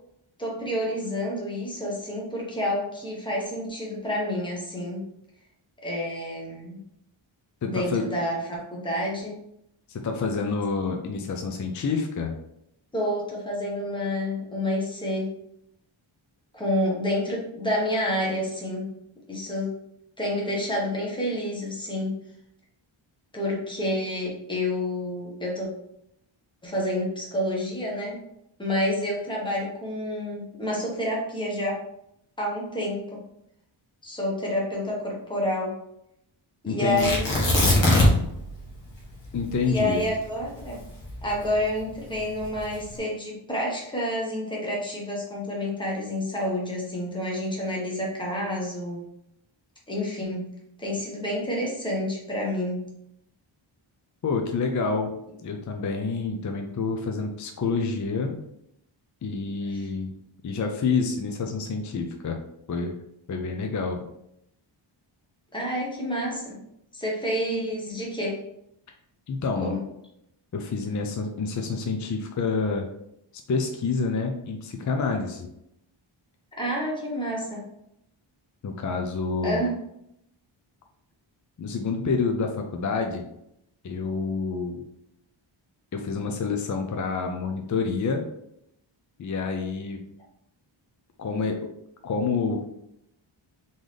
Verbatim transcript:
tô priorizando isso, assim, porque é o que faz sentido para mim, assim, Você tá, dentro fa- da faculdade. você tá fazendo iniciação científica? Tô, tô fazendo uma, uma I C com, dentro da minha área, assim. Isso tem me deixado bem feliz, assim, porque eu, eu tô fazendo psicologia, né? Mas eu trabalho com massoterapia já há um tempo. Sou terapeuta corporal. E Entendi. aí, e aí Entendi. agora, agora eu entrei numa I C de práticas integrativas complementares em saúde, assim. Então a gente analisa caso, enfim, tem sido bem interessante para mim. Pô, que legal. Eu também também estou fazendo psicologia e, e já fiz iniciação científica. Foi, foi bem legal. Ai, que massa. Você fez de quê? Então, Como? eu fiz iniciação, iniciação científica, pesquisa, né, em psicanálise. Ah, que massa. No caso, Ah, no segundo período da faculdade, eu, eu fiz uma seleção para monitoria, e aí, como, é- como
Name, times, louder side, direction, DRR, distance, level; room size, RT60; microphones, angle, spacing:
voice 1, 0.4-5.0 5.8-6.8 7.6-9.4 12.9-15.3 16.5-18.9 19.3-19.8 20.2-22.1 23.3-25.7 26.6-28.2 28.6-31.8 32.4-33.2 34.0-35.7 36.6-37.5 39.6-40.8 41.2-49.1 49.9-52.9 59.7-59.9 65.5-66.6 66.9-68.4 69.6-69.8 76.6-77.6 79.4-79.8, left 1 dB, 10° left, -3 dB, 1.2 m, -29 dB
voice 2, 7.6-8.0 9.9-12.3 36.7-37.1 39.3-40.1 54.2-55.1 55.4-58.4 59.2-60.1 60.4-62.4 62.7-62.9 63.3-64.0 69.3-69.8 70.5-72.9 73.5-75.5 78.6-79.6 81.6-83.3 83.8-84.8 85.9-88.2 89.2-90.0 91.2-91.6 92.0-92.6, left 4 dB, 40° left, 4 dB, 0.5 m, -28 dB
Tearing, 37.0-38.4 38.7-38.8 39.3-41.7 42.4-42.8, left 1 dB, 60° left, 1.6 m, -21 dB
3.9 x 3.8 x 3.2 m, 0.78 s
wide cardioid pair, 150°, 50 cm